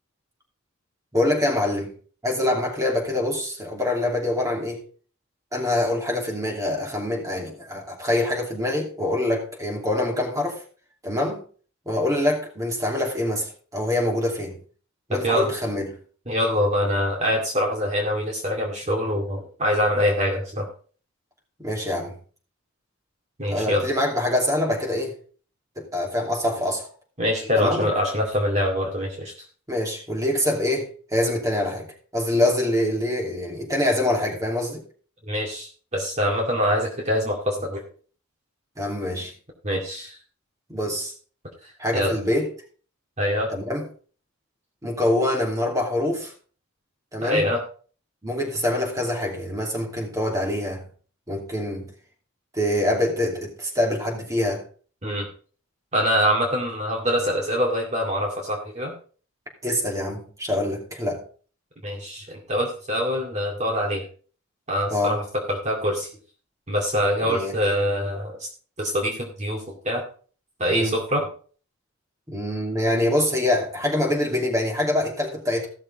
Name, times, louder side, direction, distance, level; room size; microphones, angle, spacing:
voice 1, 1.1-1.9 2.2-4.8 5.5-10.6 11.0-11.4 11.9-14.6 15.1-16.0 21.6-22.2 23.5-25.2 25.8-26.9 27.6-27.9 29.7-31.9 32.1-34.8 38.8-39.3 40.7-41.1 41.8-42.5 43.5-43.8 44.8-46.3 47.1-47.5 48.2-50.9 51.3-51.9 52.5-54.6 59.6-61.2 64.9-65.2 67.3-67.6 70.7-70.9 72.3-75.7, left 1 dB, 15° right, 2.7 m, -25 dB
voice 2, 15.1-15.5 16.3-20.7 23.4-23.8 27.2-29.3 35.2-37.8 39.6-40.2 41.9-42.1 43.2-43.5 47.2-47.6 55.0-55.3 55.9-58.9 61.8-64.0 64.7-66.1 66.7-68.5 68.8-70.0 70.6-71.3, equal, 35° right, 2.3 m, -24 dB
15.5 x 6.7 x 4.0 m
head